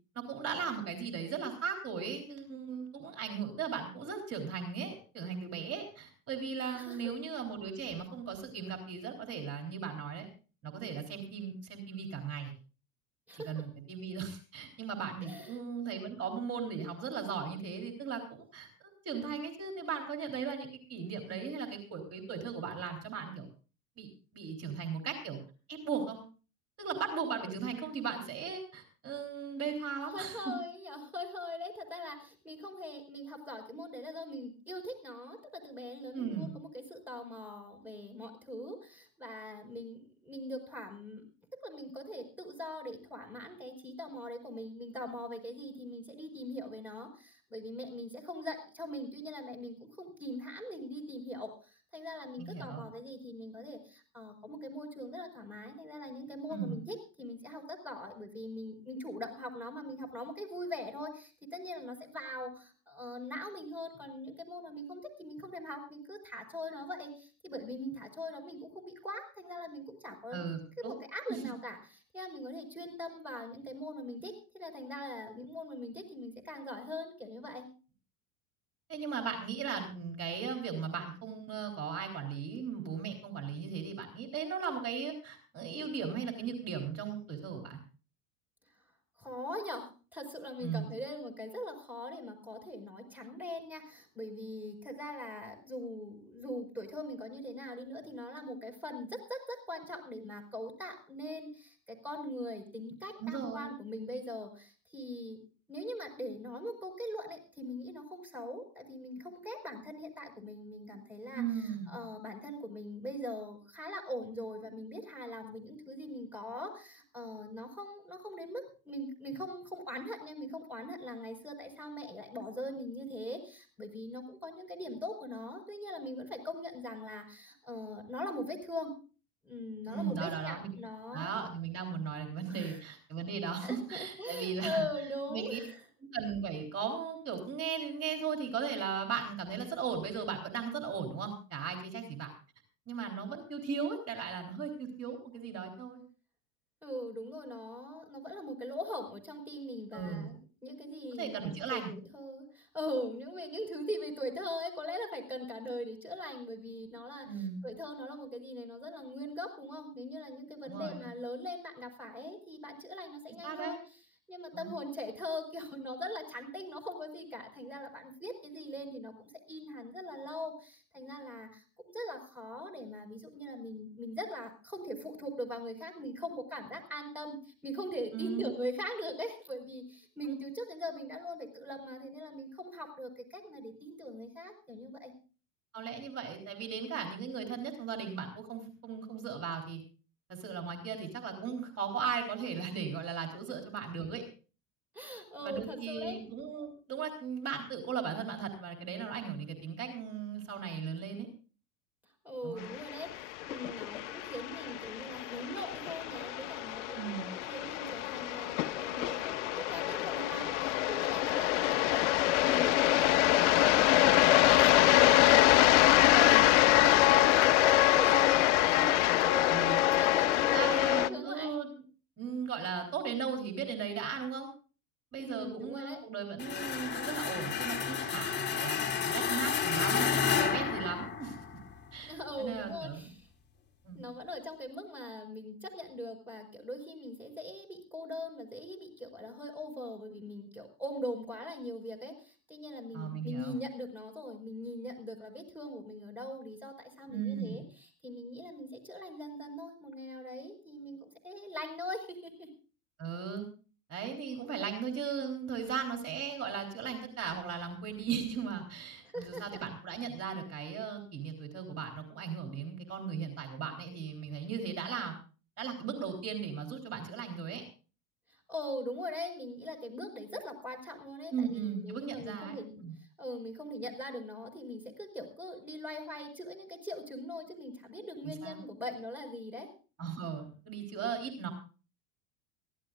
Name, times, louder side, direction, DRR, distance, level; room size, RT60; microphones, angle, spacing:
voice 1, 0.2-10.3 10.6-12.5 13.4-23.5 24.0-25.4 25.7-26.2 26.8-30.5 36.1-36.5 52.4-52.8 56.5-56.8 70.3-71.0 71.3-71.4 78.9-87.8 90.6-90.9 103.2-103.7 111.3-112.0 129.9-130.7 131.1-134.9 135.3-135.6 136.1-142.3 142.9-146.0 149.9-150.3 151.2-151.9 157.2-157.6 160.6-161.1 163.4-163.8 164.5-164.7 178.1-178.5 180.3-180.4 185.7-189.8 190.3-194.2 195.4-201.3 202.4-202.6 206.9-207.3 219.5-219.8 220.5-221.7 222.2-224.5 225.1-231.4 231.9-233.0 233.8-234.0 242.9-243.5 247.1-247.6 253.0-253.5 253.9-265.1 265.6-267.6 271.3-272.9 278.2-278.6 280.0-281.5, right 7 dB, 35° right, 3 dB, 3.5 m, -37 dB
voice 2, 6.7-7.1 13.3-13.7 15.2-15.6 30.1-41.2 41.6-70.4 70.8-71.8 72.1-77.7 89.2-105.4 105.7-128.9 129.4-131.3 132.5-132.8 133.6-135.8 146.8-163.8 164.3-185.1 194.9-196.2 202.2-212.0 212.4-221.6 225.2-226.0 232.0-233.3 233.9-252.5 259.0-259.6 268.3-279.7, left 1 dB, 5° right, 3 dB, 5.0 m, -41 dB
sound 1, 202.8-221.1, left 16 dB, 55° left, 0.7 m, -25 dB
sound 2, 226.4-231.6, left 7 dB, 25° left, 2.9 m, -31 dB
24.0 x 15.5 x 2.5 m, 0.36 s
figure-of-eight pair, 80°, 43 cm